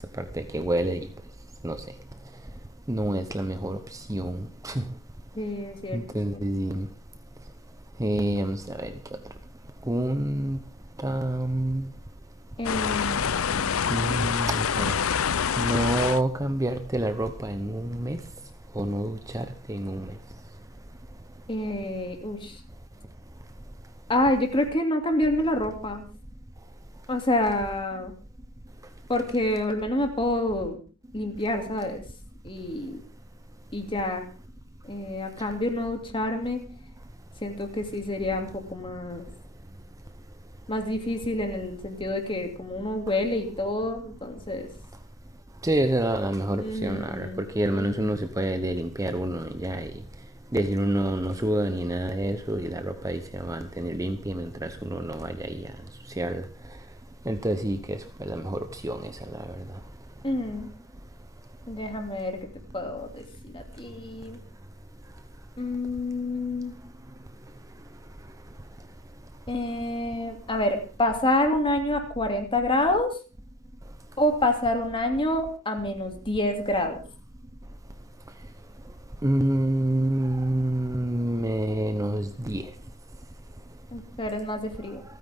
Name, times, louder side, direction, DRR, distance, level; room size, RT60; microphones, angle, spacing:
voice 1, 0.2-1.1 1.6-1.8 2.9-4.8 5.9-6.9 8.0-8.9 9.9-10.6 11.0-11.9 13.9-15.0 15.6-18.2 18.8-20.1 45.6-49.9 50.5-55.6 56.2-56.4 57.3-59.1 79.2-82.6, right 1 dB, 15° right, 8 dB, 0.8 m, -28 dB
voice 2, 5.3-6.0 6.3-6.4 12.6-13.7 14.8-15.1 21.5-22.6 24.1-26.0 27.1-28.1 29.1-30.8 31.1-32.0 32.4-33.0 33.7-34.3 34.8-36.6 37.4-39.2 40.7-44.7 46.6-47.4 47.7-48.1 60.2-60.7 61.7-62.4 62.7-63.2 63.5-64.4 65.6-66.7 69.5-73.1 74.2-77.0 83.9-85.0, left 1 dB, 25° left, 4 dB, 2.7 m, -28 dB
sound 1, 12.6-16.2, left 7 dB, 80° left, 0.6 m, -26 dB
28.0 x 9.4 x 3.6 m, 0.35 s
head